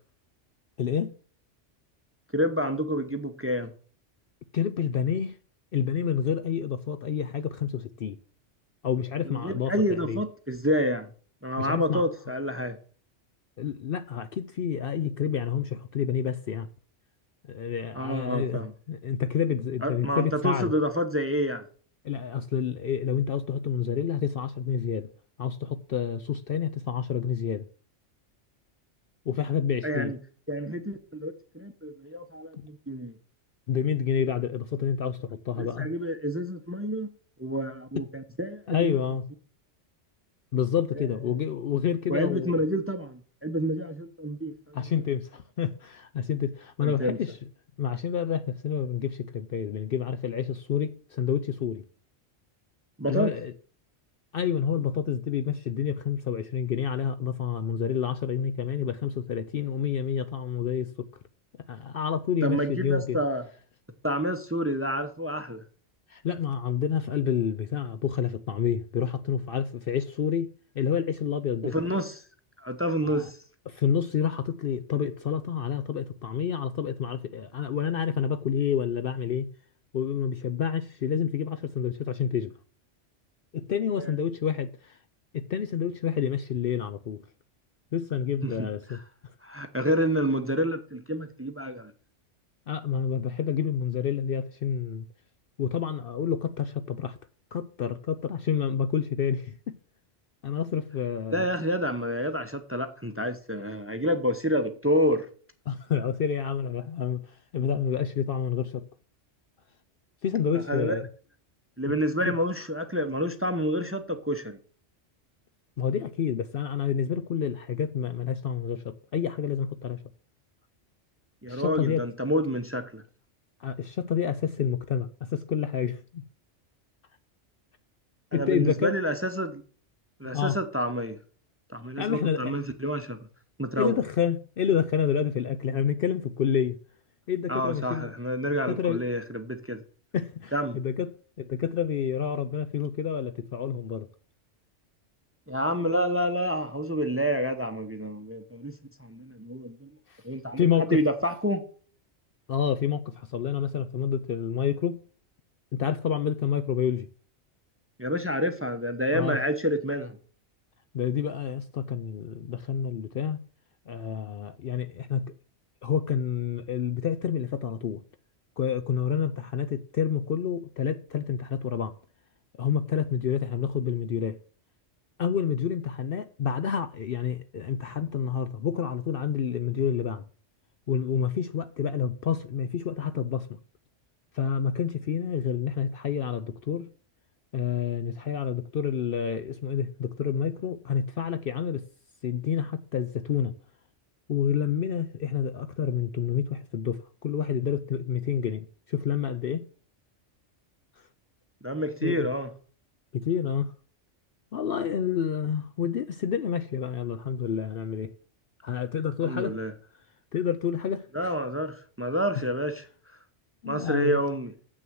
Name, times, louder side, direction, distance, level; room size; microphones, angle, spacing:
voice 1, 0.8-1.1 4.5-5.4 5.7-8.2 8.8-10.2 11.6-12.0 13.6-16.7 17.5-18.6 18.9-20.7 22.0-25.1 25.4-27.6 29.3-30.1 33.7-35.9 38.7-39.2 40.5-42.6 44.7-47.4 47.8-51.8 53.1-53.5 54.3-61.1 61.7-63.2 66.1-70.5 70.7-71.7 73.0-73.3 73.7-79.5 79.9-82.5 83.5-85.0 85.3-87.2 87.9-89.0 92.7-95.1 95.6-97.1 97.5-99.7 100.4-101.5 105.7-108.9 110.2-111.1 112.3-112.4 115.8-120.0 121.5-122.0 123.6-126.2 128.3-128.9 130.3-130.6 132.0-132.6 133.8-136.8 137.3-138.1 138.4-139.0 140.1-141.1 141.4-144.1 150.1-150.2 150.6-151.0 152.5-155.0 155.7-157.1 159.1-159.4 160.9-163.4 163.9-165.2 165.8-168.0 168.6-172.0 172.6-174.4 175.2-180.2 180.9-183.6 184.3-186.9 187.5-191.8 192.2-193.5 194.3-199.6 202.0-202.3 203.1-203.7 204.5-208.1 208.6-209.6 210.3-211.3 213.6-214.2, left 8 dB, 60° left, 0.7 m, -28 dB
voice 2, 2.3-3.7 9.2-11.1 11.4-12.8 18.0-18.7 19.8-21.6 29.8-30.2 30.5-33.1 35.6-37.1 37.4-39.0 40.9-41.1 42.1-44.8 46.8-47.2 53.0-53.3 62.4-63.4 64.0-65.6 71.6-72.1 72.6-73.4 84.0-84.1 88.4-88.7 89.4-91.9 101.3-105.3 110.7-111.0 111.8-114.6 121.4-123.0 128.3-129.6 130.2-131.2 131.7-133.2 133.6-134.0 137.5-139.8 140.5-140.8 145.5-149.9 150.2-151.6 158.0-160.2 201.6-202.5 209.2-209.7 211.1-212.8 213.6-214.5, equal, 15° right, 0.7 m, -28 dB
7.6 x 6.2 x 7.7 m
omnidirectional pair, 1.2 m